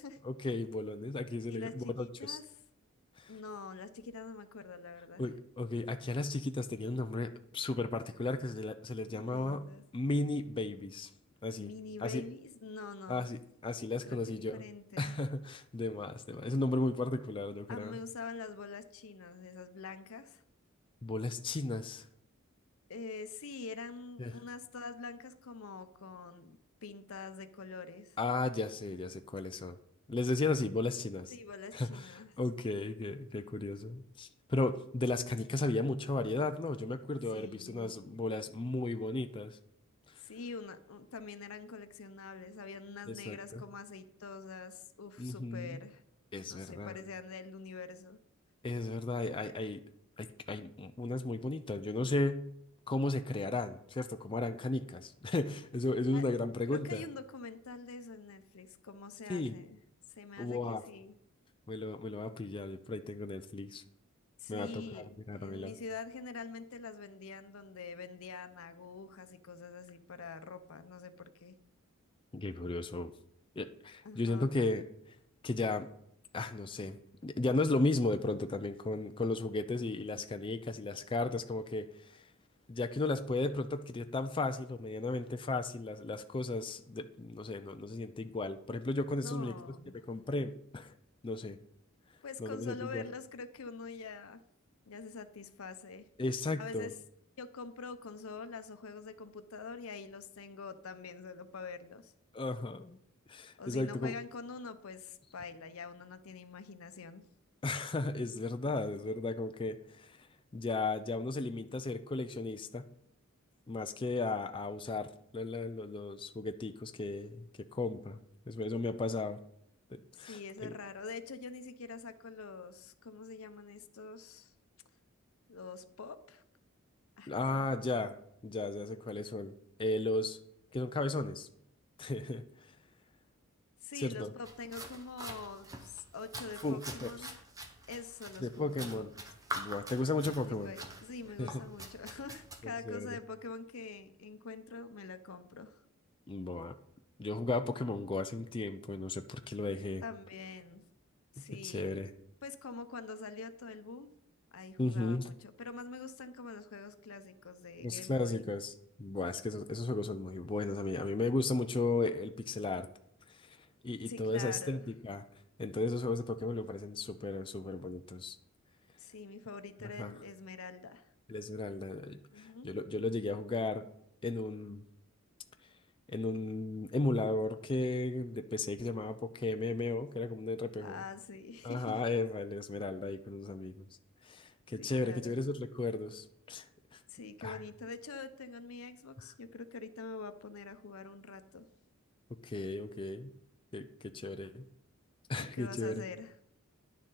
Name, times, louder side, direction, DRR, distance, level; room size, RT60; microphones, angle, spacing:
voice 1, 0.2-2.4 3.2-3.3 5.2-7.3 7.5-9.7 9.9-11.1 11.4-11.7 12.0-12.2 13.1-14.6 15.0-18.0 21.0-22.1 24.2-24.3 28.2-29.8 30.1-31.3 31.7-39.6 40.1-40.2 43.1-43.6 45.2-45.8 46.3-46.9 48.6-49.8 50.2-52.4 52.9-57.0 59.3-59.6 60.4-60.8 61.7-63.8 64.5-65.7 72.3-73.1 73.6-75.2 75.4-75.9 76.3-77.0 77.2-82.3 82.7-89.5 90.1-90.9 91.2-91.6 92.4-93.0 96.2-96.9 102.3-103.0 103.3-104.1 107.6-110.3 110.5-112.9 113.7-117.5 117.7-118.2 118.5-119.4 119.9-120.7 127.3-128.2 128.4-129.5 129.8-130.4 130.7-131.5 132.0-132.7 134.0-134.3 136.6-137.1 138.4-139.1 139.5-140.7 141.4-141.6 142.6-143.2 146.3-146.8 147.2-150.0 151.4-152.1 154.8-155.3 157.8-158.7 159.0-162.9 163.3-163.6 163.8-165.2 165.6-168.4 170.0-170.1 171.3-173.8 174.2-174.8 176.1-181.0 181.6-183.9 184.2-186.7 186.9-187.0 187.4-187.6 192.4-193.3 193.7-194.6 195.3-196.0, left 2 dB, 25° left, 8 dB, 0.4 m, -35 dB
voice 2, 1.5-1.9 2.2-2.4 3.3-5.3 9.1-9.8 11.6-13.2 13.9-14.2 14.5-15.2 17.7-20.4 22.9-28.2 31.3-32.3 37.3-38.2 40.2-46.0 46.4-48.2 56.1-56.3 56.7-59.8 60.2-61.2 64.4-71.5 74.0-74.5 89.1-90.0 92.2-94.4 94.9-96.1 96.6-96.9 97.4-102.1 103.6-107.3 120.1-124.5 125.5-126.4 127.2-128.1 133.8-137.4 137.9-139.1 140.5-145.8 150.0-150.9 151.4-152.0 152.4-154.1 154.5-158.5 164.0-164.8 169.0-171.1 172.3-172.7 180.8-182.0 184.8-185.4 187.1-191.7 195.4-196.3, left 4 dB, 85° left, 10 dB, 0.7 m, -45 dB
sound 1, 134.4-142.6, right 1 dB, 15° right, 0.9 m, -46 dB
10.5 x 6.6 x 3.8 m, 0.74 s
head